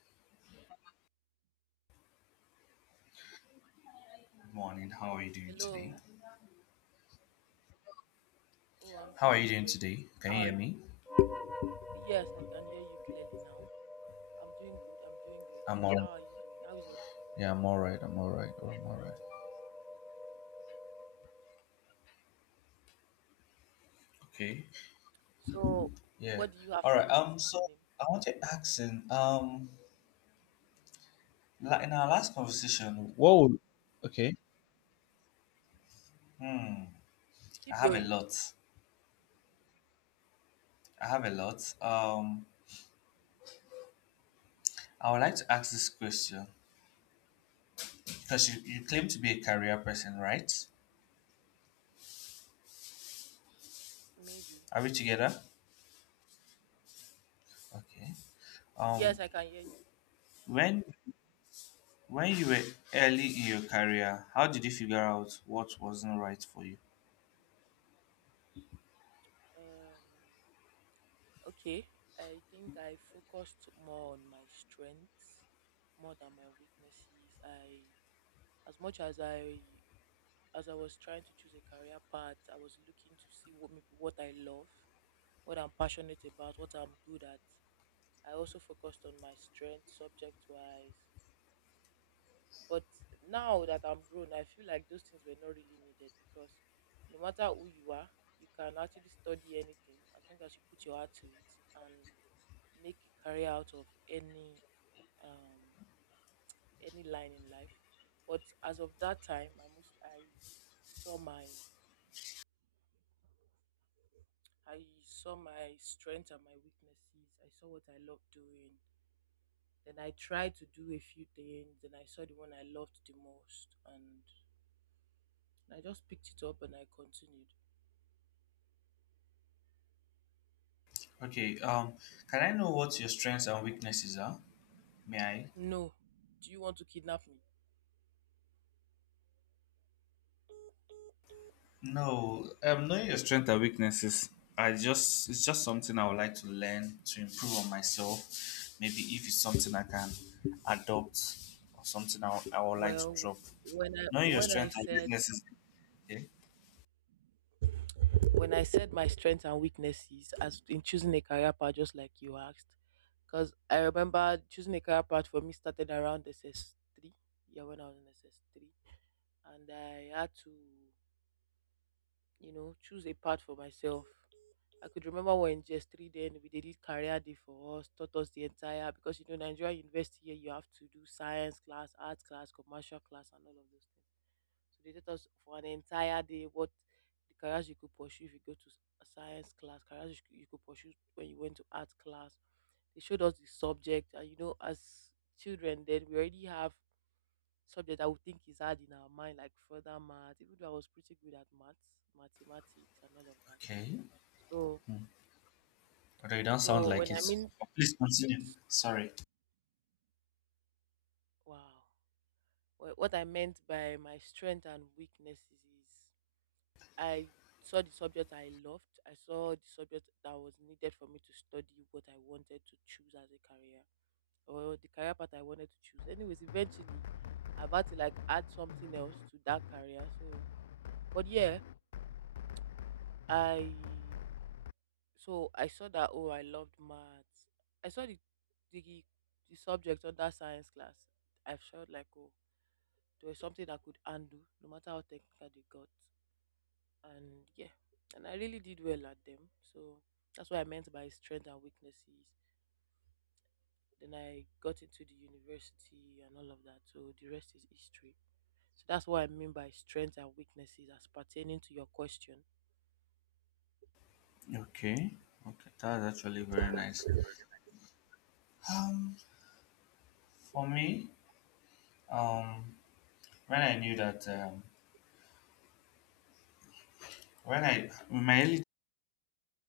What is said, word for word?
Good morning. How are you doing today? Hello. Oh, I'm How are you doing fine. today? Can How you are hear you? me? Yes, I can hear you clearly now. I'm doing good. I'm doing good. I'm all. How are you doing? How is your day? Yeah, I'm all right. I'm all right. Oh, I'm all right. Okay. So, Yeah. what do you have All for right. me Um. this So morning? I want to ask, in um, la- in our last conversation, whoa. Okay. Hmm. I Keep have a going. lot. I have a lot. Um. I would like to ask this question because you, you claim to be a career person, right? Maybe. Are we together? Okay. Um. Yes, I can hear you. When when you were early in your career, how did you figure out what wasn't right for you? Um, okay. I think I focused more on my strengths more than my weaknesses. I, as much as I, as I was trying to choose a career path, I was looking to see what maybe what I love, what I'm passionate about, what I'm good at. I also focused on my strength subject wise. But now that I'm grown, I feel like those things were not really needed because no matter who you are, you can actually study anything as long as you put your heart to it and make a career out of any um any line in life. But as of that time, I most I saw my I saw my strengths and my weaknesses. I saw what I love doing. Then I tried to do a few things. Then I saw the one I loved the most, and I just picked it up and I continued. Okay. Um. Can I know what your strengths and weaknesses are? May I? No, do you want to kidnap me? No, um, knowing your strengths and weaknesses, I just it's just something I would like to learn to improve on myself. Maybe if it's something I can adopt or something I, I would like to Well, drop. when I Knowing your when I strengths and said weaknesses. Okay. when I said my strengths and weaknesses as in choosing a career path, just like you asked, because I remember choosing a career path for me started around S S three. Yeah, when I was in S S three, and I had to, you know, choose a path for myself. I could remember when in G S three then we did it career day for us, taught us the entire because you know Nigeria University here you have to do science class, arts class, commercial class, and all of those things. So they taught us for an entire day what the careers you could pursue if you go to s- a science class, careers you could, you could pursue when you went to art class. They showed us the subject, and you know, as children, then we already have subject that we think is hard in our mind, like further math. Even though I was pretty good at maths, mathematics, and all of that. Okay. So, Hmm. Although you don't sound so like when I it. mean, Oh, please continue. Sorry. wow, Wha- what I meant by my strength and weaknesses is I saw the subject I loved. I saw the subject that was needed for me to study what I wanted to choose as a career or the career path I wanted to choose. Anyways, eventually I've had to like add something else to that career. So, but yeah, I so I saw that oh I loved maths. I saw the the the subject on that science class. I felt like oh there was something I could undo no matter how technical they got. And yeah, and I really did well at them. So that's what I meant by strength and weaknesses. Then I got into the university and all of that. So the rest is history. So that's what I mean by strengths and weaknesses as pertaining to your question. Okay. Okay. That's actually very nice. Um, for me, um, when I knew that, um, when I in my early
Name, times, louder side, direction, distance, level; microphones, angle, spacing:
voice 1, 3.8-6.4 8.8-10.8 11.1-12.0 13.1-13.7 15.7-16.1 16.8-19.6 24.3-24.9 25.5-25.9 26.2-26.4 26.8-27.7 28.0-29.8 31.6-33.6 34.0-34.4 36.4-36.9 37.7-38.5 41.0-42.9 43.4-43.9 44.6-46.5 47.8-50.7 52.0-52.4 52.7-53.4 53.6-55.5 56.9-57.1 57.5-59.1 60.5-60.9 61.5-61.7 62.1-66.8 68.6-68.7 72.7-72.8 92.5-92.7 110.4-110.5 111.0-111.1 112.1-112.4 131.0-134.4 135.1-135.5 141.8-144.3 144.6-153.3 154.1-155.4 156.1-156.3 203.6-204.1 204.9-205.0 206.2-207.3 207.8-209.1 264.5-265.2 265.4-266.9 268.6-269.2 270.5-271.1 272.1-272.8 273.5-274.6 276.7-278.6, left 30 dB, 35° left, 0.4 m, -34 dB
voice 2, 5.5-6.0 8.8-9.7 10.3-10.6 12.0-13.7 14.4-15.6 16.0-16.2 16.6-17.0 25.5-25.9 26.3-27.1 37.7-38.1 54.2-54.6 58.9-59.8 69.5-70.0 71.4-71.9 72.2-73.0 73.3-73.5 73.8-75.1 76.0-76.5 76.8-77.0 77.4-77.9 78.7-79.8 80.5-81.2 81.5-82.8 83.5-84.7 85.5-87.4 88.2-90.9 92.7-92.8 93.2-96.1 96.4-96.5 97.1-98.1 98.6-100.0 100.3-101.3 101.7-102.0 102.8-102.9 103.2-104.6 105.2-105.7 106.8-107.7 108.3-109.8 110.0-110.3 111.1-111.6 114.7-116.6 117.6-118.8 119.9-124.2 125.7-127.4 134.7-134.8 135.6-135.9 136.4-137.4 140.5-141.5 147.3-147.4 152.7-153.3 153.6-155.1 157.6-162.5 163.3-166.7 167.0-167.1 167.6-168.1 168.6-168.7 169.4-170.9 172.4-180.6 180.9-183.6 184.8-186.7 187.4-188.4 189.2-192.3 193.0-195.0 195.4-196.7 197.8-200.9 201.2-201.7 202.2-202.8 203.1-203.6 204.5-204.8 206.6-207.5 211.5-211.8 212.8-215.4 217.0-217.3 217.6-218.8 219.1-221.6 222.1-222.6 222.9-223.8 224.5-225.7 226.1-227.0 227.6-229.1 229.5-230.5 231.1-231.6 233.3-234.2 235.3-237.2 237.8-238.2 238.7-239.0 239.5-240.9 241.5-242.3 243.2-243.8 244.1-245.5 245.7-245.9 247.0-247.7 248.1-249.5 249.7-250.0 250.3-251.9 254.0-254.7 255.1-257.5 257.8-258.1 258.9-262.4 266.5-267.3, right 15 dB, 60° right, 2.1 m, -40 dB
sound 1, 11.1-21.6, left 2 dB, 5° left, 3.2 m, -48 dB
sound 2, 226.0-234.7, left 12 dB, 80° left, 3.5 m, -45 dB
supercardioid pair, 175°, 0 cm